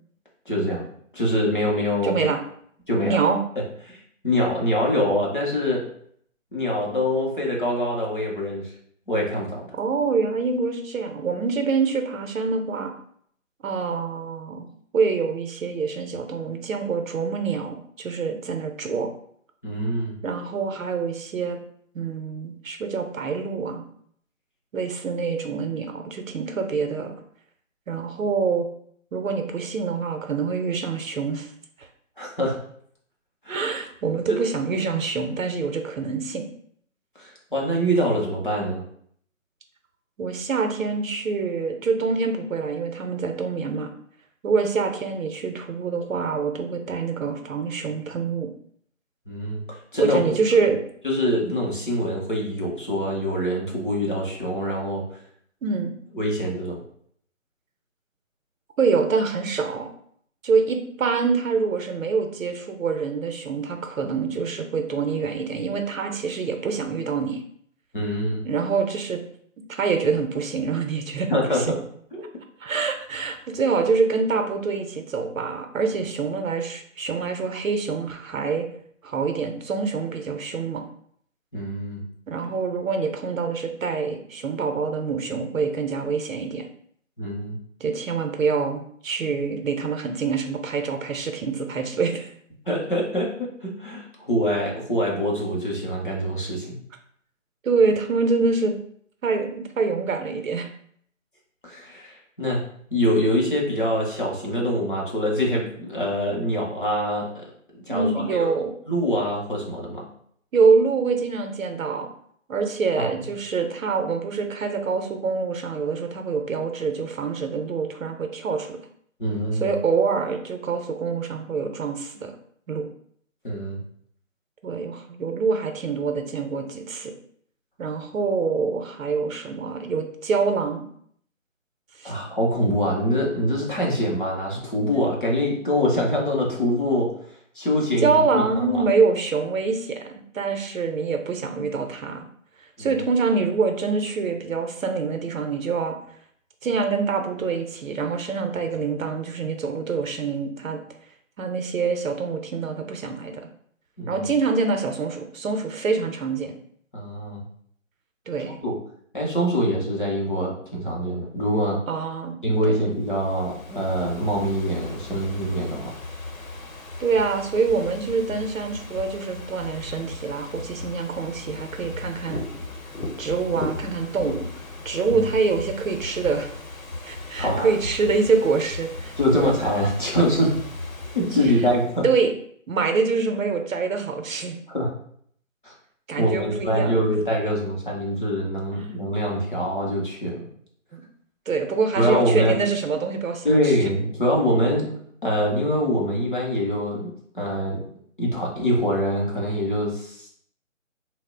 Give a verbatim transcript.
就是这样，就是没有没有就没了，就没了。鸟，鸟鸟有，但是鸟都飞得高高的，我也不认识，我也看不到它。哦，原来英国是这样。我们这边去爬山的话，呃，会有一些野生小动物，我们见过啄木鸟，就是在那儿啄，嗯，然后还有一些，嗯，是不是叫白鹭啊？类似那种的鸟，就挺特别的。然后，如果你不信的话，可能会遇上熊。我们都不想遇上熊，但是有这可能性。哇，那遇到了怎么办呢？我夏天去，就冬天不会了，因为他们在冬眠嘛。如果夏天你去徒步的话，我都会带那个防熊喷雾，嗯，真的，或者你就是就是那种新闻会有说有人徒步遇到熊，然后嗯危险这种。会有，但很少。就一般，它如果是没有接触过人的熊，它可能就是会躲你远一点，因为它其实也不想遇到你。嗯，然后就是它也觉得很不幸，然后你也觉得很不幸。最好就是跟大部队一起走吧。而且熊的来熊来说，黑熊还好一点，棕熊比较凶猛。嗯，然后如果你碰到的是带熊宝宝的母熊，会更加危险一点。嗯，就千万不要去离他们很近啊，什么拍照、拍视频、自拍之类的。户外户外博主就喜欢干这种事情。对，他们真的是太太勇敢了一点。那有有一些比较小型的动物吗？除了这些呃鸟啊，假如说嗯，还有有鹿啊或什么的吗？有鹿会经常见到，而且就是它，我们不是开在高速公路上，有的时候它会有标志，就防止的鹿突然会跳出来，所以嗯偶尔就高速公路上会有撞死的鹿。嗯对，有有鹿还挺多的，见过几次。然后还有什么？有郊狼，啊，好恐怖啊！你这你这是探险吧？哪是徒步啊？感觉跟我想象中的徒步休闲有点郊不一样啊。狼没有熊危险，但是你也不想遇到它，所以嗯通常你如果真的去比较森林的地方，你就要尽量跟大部队一起，然后身上带一个铃铛，就是你走路都有声音，它它那些小动物听到它不想来的。然后嗯经常见到小松鼠，松鼠非常常见。啊，松对鼠，哎，松鼠也是在英国挺常见的。如果啊，经过一些对。比较呃茂密一点、森林一点的话，对啊，所以我们就是登山，除了就是锻炼身体啦，呼吸新鲜空气，还可以看看植物啊，看看动物。植物它也有一些可以吃的，好可以吧，吃的一些果实。就这么馋，就是自己带个。对，买的就是没有摘的好吃，感觉我们一不一样。般就带个什么三明治、能能量条就去了。对，不过还主是要确定那要我们是什么东西，不要瞎吃。对，主要我们呃，因为我们一般也就呃一团一伙人，可能也就四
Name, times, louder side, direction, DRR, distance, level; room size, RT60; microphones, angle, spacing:
voice 1, 0.5-2.2 2.9-3.2 3.9-5.8 6.5-8.7 9.1-9.6 19.6-20.1 32.2-32.6 33.4-33.6 37.2-38.8 49.3-50.2 51.0-55.0 56.1-56.8 67.9-68.4 71.3-71.6 72.1-72.2 81.5-82.0 87.2-87.6 92.7-96.8 101.6-102.6 102.9-107.3 107.9-108.5 108.9-110.0 113.0-113.1 119.2-119.7 123.4-123.8 132.0-137.1 137.6-138.8 142.8-143.0 154.0-154.3 156.9-157.4 158.4-158.7 159.1-161.8 162.4-165.9 175.1-175.2 177.4-177.7 179.2-180.5 181.1-182.0 184.7-184.9 185.6-185.7 186.2-190.4 192.0-192.6 193.4-194.9 195.2-197.8 198.2-200.3, equal, 40° left, -3 dB, 0.6 m, -24 dB
voice 2, 2.0-2.4 3.1-3.4 9.8-12.9 13.6-14.7 14.9-19.1 20.2-21.6 21.9-23.8 24.7-27.1 27.9-28.7 29.1-31.5 33.5-36.4 40.2-43.9 44.4-48.5 50.0-50.8 55.6-55.9 58.8-59.9 60.4-67.4 68.4-69.2 69.6-71.7 72.6-78.7 79.0-80.9 82.3-86.6 87.8-92.3 97.6-98.8 99.2-100.7 107.9-108.7 110.5-112.1 112.5-118.8 119.6-122.3 122.7-122.9 124.6-127.1 127.8-130.9 132.0-132.2 138.0-142.3 142.8-145.9 146.6-150.8 151.4-153.4 154.1-156.5 158.3-158.6 161.9-162.4 162.6-162.7 167.0-172.4 173.2-174.4 174.8-176.5 177.0-179.5 182.0-182.3 182.7-184.6 186.1-187.0 190.9-191.0 191.5-193.5, right 5 dB, 75° right, 5 dB, 0.6 m, -25 dB
Ocean / Fireworks, 162.9-182.2, left 2 dB, 80° left, 0.8 m, -37 dB
2.4 x 2.0 x 3.6 m, 0.64 s
figure-of-eight pair, 165°, 41 cm